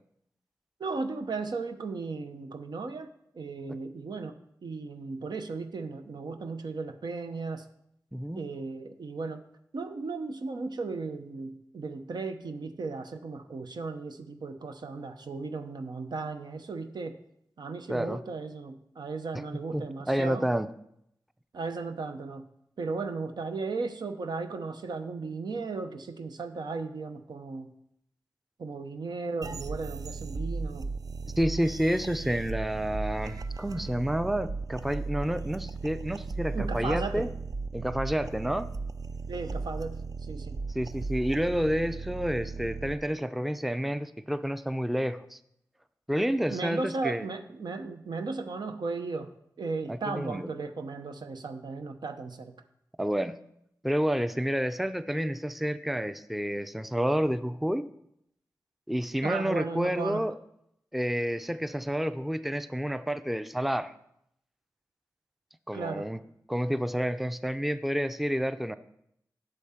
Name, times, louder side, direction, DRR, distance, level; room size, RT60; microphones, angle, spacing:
voice 1, 0.8-3.1 3.3-7.6 8.3-9.4 9.7-17.2 17.6-20.5 21.5-22.5 22.8-27.7 28.6-30.9 36.5-37.3 39.3-40.6 46.5-49.3 49.6-52.5 59.2-60.2 65.7-66.1, right 4 dB, 85° right, 7 dB, 0.8 m, -36 dB
voice 2, 8.1-8.5 17.9-18.2 19.7-20.7 31.4-37.3 37.7-38.7 40.7-45.4 46.1-47.2 49.9-50.5 53.0-53.4 53.8-57.9 58.9-60.3 60.9-63.9 65.7-66.2 66.5-68.8, equal, ahead, 12 dB, 0.5 m, -29 dB
sound 1, 29.4-42.9, right 3 dB, 60° right, 0.5 m, -36 dB
8.3 x 6.8 x 5.7 m, 0.76 s
wide cardioid pair, 60°, 7 cm